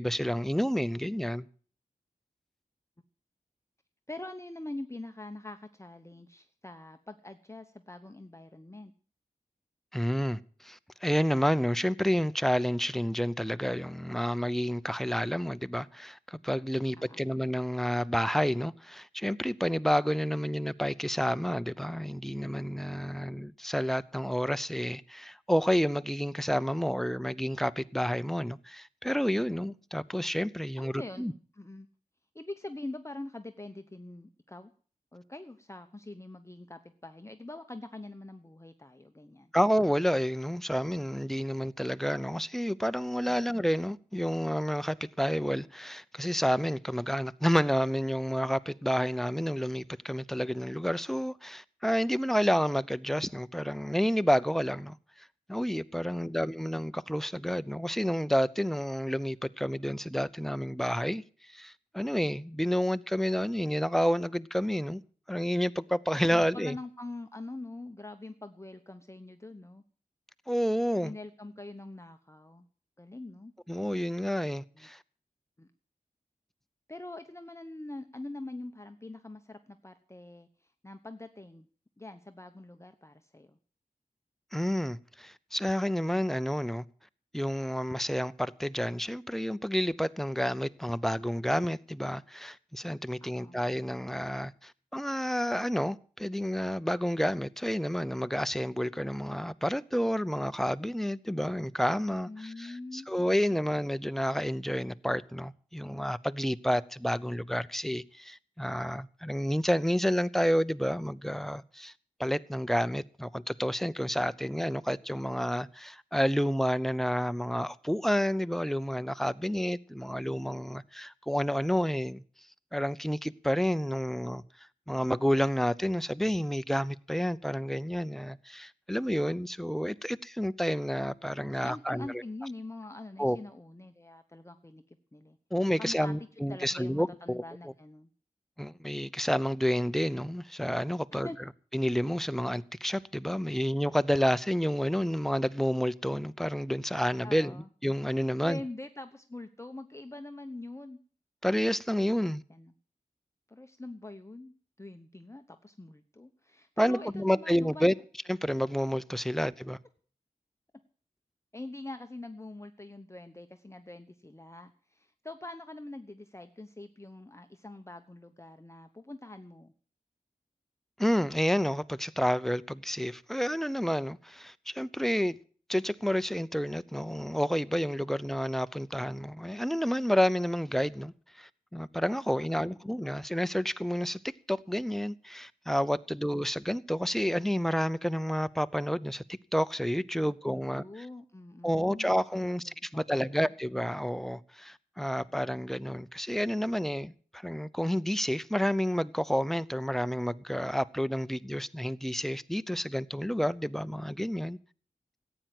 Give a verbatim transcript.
Iba silang inumin, ganyan. Pero ano yun naman yung pinaka nakaka-challenge sa pag-adjust sa bagong environment? Hmm, ayan naman 'no, siyempre yung challenge rin diyan talaga yung mga magiging kakilala mo, 'di ba? Kapag lumipat ka Oo. naman ng, ah, bahay 'no, siyempre panibago na naman yun na pakikisama, 'di ba? Hindi naman na sa lahat ng oras, eh, okey yung magiging kasama mo or magiging kapitbahay mo 'no. Pero yun 'no, tapos siyempre yung Ano ba yun? routine. Mm. Ibig sabihin ba parang nakadepende din ikaw or kayo sa kung sino yung magiging kapitbahay niyo? Eh, 'di ba kanya-kanya naman ng buhay tayo, ganyan. Ako wala, eh, 'no, sa'min hindi naman talaga ano, kasi parang wala lang rin 'no, yung, ah, mga kapitbahay wal kasi sa'min kamag-anak naman namin yung mga kapitbahay namin nung lumipat kami talaga ng lugar. So, ah, hindi mo na kailangan mag-adjust 'no, parang naninibago ka lang 'no, na, uy, parang ang dami mo ng ka-close agad 'no. Kasi nung dati nung lumipat kami dun sa dati naming bahay, ano, eh, binungad kami na ano, eh, ninakawan agad kami 'no, parang yun yung Ganda pagpapakilala, pala eh. ng pang ano 'no, grabe yung pag-welcome sa inyo dun 'no? Oo, Winelcome kayo ng nakaw. Galing 'no? oo, yun nga, eh. Hmm, hmm. Pero ito naman ang na ano naman yung parang pinakamasarap na parte ng pagdating diyan sa bagong lugar para sa'yo? Hmm, sa akin naman ano 'no, yung ah, masayang parte diyan siyempre yung paglilipat ng gamit, mga bagong gamit 'di ba? Minsan tumitingin Oo. tayo ng, ah, mga ano puwedeng, ah, bagong gamit. So ayun naman na mag-a-assemble ka ng mga aparador, mga cabinet 'di ba, yung kama. Hmm, So ayun naman medyo nakaka-enjoy na part 'no, yung, ah, paglipat sa bagong lugar kasi, ah, parang minsan minsan lang tayo 'di ba mag, ah palit ng gamit 'no, kung tutuusin kung sa atin nga 'no, kahit yung mga, ah, luma na na mga upuan 'di ba, luma na cabinet, mga lumang kung ano-ano, eh, parang kinikip pa rin nung mga magulang natin 'no, sabi, "Ay may gamit pa 'yan," parang ganyan, na alam mo 'yun? So ito ito yung time na parang nakakaano rin anting-anting yun, eh, mga ano na yung ako. sinauna, eh, kaya talagang kinikip nila, eh. Oo, may Mukhang kasamang attitude duwende talaga sa yung loob, matatanda na oo. gano'n. Hmm, may kasamang duwende 'no, sa ano kapag binili mo sa mga antique shop 'di ba, may yun yung kadalasan yung ano nung mga nagmumulto 'no, parang dun sa Oo, Annabelle, yung ano naman, duwende tapos multo, magkaiba naman yun. parehas lang yun. Ano, parehas lang ba yun? Duwende nga tapos multo. Pero Paano 'pag ito naman namatay 'no, yung ban duwende siyempre magmumulto sila 'di ba? eh, hindi nga kasi nagmumulto yung duwende kasi nga duwende sila. So, paano ka naman nagde-decide kung safe yung, ah, isang bagong lugar na pupuntahan mo? Hmm, ayan 'no, kapag sa travel 'pag safe, eh, ano naman 'no, siyempre che-check mo rin sa internet 'no, kung okey ba yung lugar na napuntahan mo. Eh, ano naman marami namang guide 'no. Ah, parang ako inaano ko muna, sine-search ko muna sa TikTok ganyan, ah, what to do sa gan'to kasi ano, eh, marami ka ng mapapanood 'no sa TikTok, sa YouTube kung, ah True, oo, mm. tsaka kung safe ba Sabagay. talaga 'di ba, oo. Ah, parang gano'n. Kasi ano naman, eh, parang kung hindi safe maraming magko-comment or maraming mag, ah, upload ng videos na hindi safe dito sa gan'tong lugar 'di ba, mga ganyan.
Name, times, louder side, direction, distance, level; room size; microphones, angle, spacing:
voice 1, 0.0-1.5 9.9-31.3 39.5-65.0 65.3-66.8 70.5-71.1 73.7-75.0 84.5-86.9 87.3-111.9 112.2-122.2 122.7-124.4 124.9-132.2 133.2-133.4 135.5-137.7 138.6-141.3 141.7-148.6 151.4-152.4 156.8-157.9 158.3-159.8 171.0-175.4 175.7-190.8 191.6-204.6, equal, ahead, 0.6 m, -30 dB
voice 2, 4.1-8.9 16.9-17.3 30.8-31.3 31.6-31.9 32.3-34.7 35.1-39.5 43.3-43.4 56.0-56.3 66.3-69.8 71.0-72.7 73.0-73.5 74.7-74.9 75.6-75.7 76.9-80.5 80.8-81.7 82.0-83.6 93.2-93.6 102.3-103.3 131.5-134.8 135.1-135.4 135.8-136.1 136.5-138.1 139.0-139.1 141.2-141.4 143.5-143.6 147.2-147.7 148.4-151.0 152.2-152.7 153.5-158.0 159.4-159.5 161.5-169.7 182.3-182.8 190.2-192.8 193.1-193.5, left 2 dB, 20° left, 1.0 m, -44 dB
14.5 x 9.2 x 7.6 m
wide cardioid pair, 55°, 14 cm